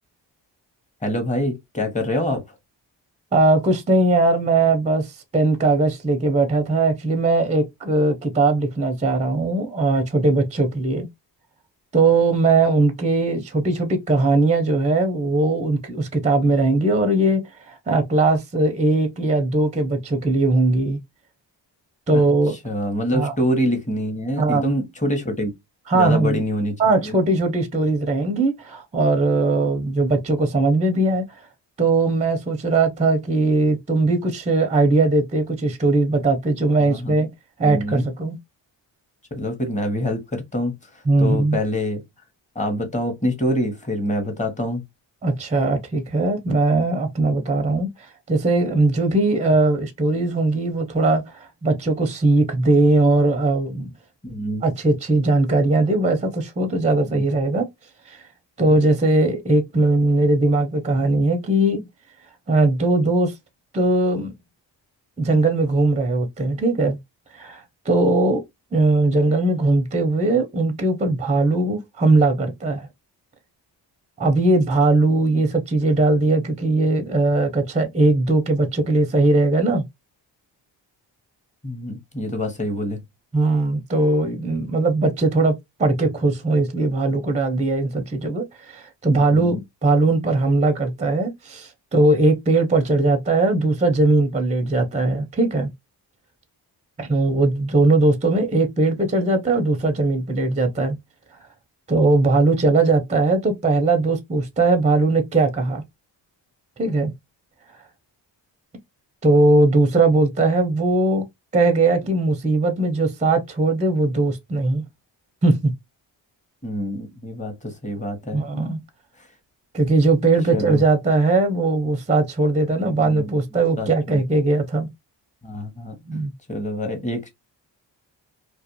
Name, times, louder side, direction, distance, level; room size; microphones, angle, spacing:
voice 1, 1.0-2.4 22.1-22.2 22.5-25.5 25.9-27.1 36.8-37.2 37.6-38.1 39.3-42.0 42.5-44.8 54.2-54.6 57.1-57.2 81.6-83.0 89.1-89.6 116.6-118.4 119.2-119.3 120.5-120.8 122.8-123.3 123.8-124.2 125.4-125.9 126.5-127.3, left 1 dB, 15° left, 1.0 m, -26 dB
voice 2, 3.3-11.1 11.9-21.0 22.1-22.5 23.1-23.3 24.4-24.7 25.9-26.4 26.8-31.2 31.8-37.3 37.6-38.4 41.1-41.6 45.2-53.9 54.6-57.6 58.1-58.2 58.6-61.9 62.5-63.4 63.7-64.3 65.2-67.0 67.3-68.4 68.7-72.9 74.2-79.8 83.3-95.7 97.0-101.0 101.9-105.8 106.8-107.1 109.2-111.2 111.5-114.8 115.4-115.7 118.3-118.8 119.7-124.9 126.1-126.3, right 2 dB, 15° right, 0.6 m, -19 dB
2.4 x 2.0 x 2.8 m
cardioid pair, 70°, 45 cm